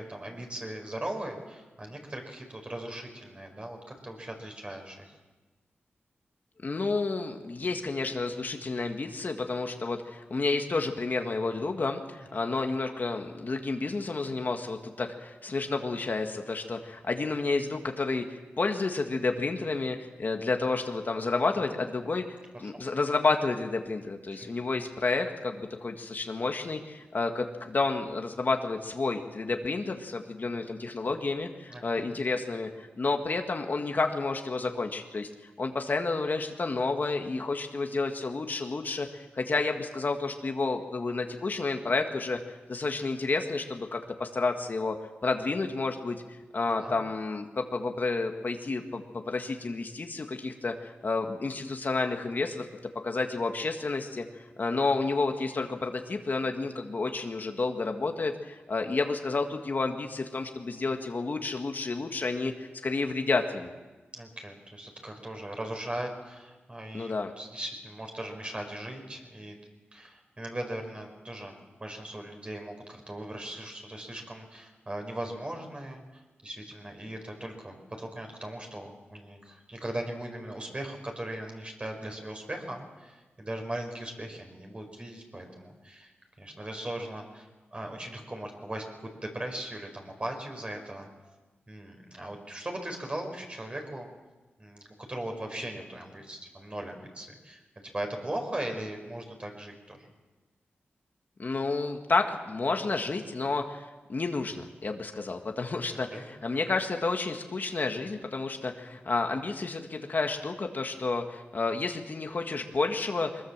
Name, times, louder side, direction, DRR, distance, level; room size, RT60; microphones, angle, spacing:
voice 1, 0.0-5.2 12.3-12.4 22.5-22.8 24.3-24.6 31.7-32.1 46.8-47.0 64.1-71.5 71.8-88.8 89.2-91.1 91.7-94.1 94.6-97.6 97.9-100.1 105.9-106.3, right 1 dB, 25° right, 3 dB, 5.1 m, -39 dB
voice 2, 6.6-35.3 35.6-45.0 45.2-52.7 53.0-54.2 54.6-63.7 66.9-67.3 101.4-113.4, left 3 dB, 50° left, 4 dB, 1.8 m, -30 dB
23.0 x 20.5 x 7.5 m, 1.2 s
wide cardioid pair, 90°, 4 cm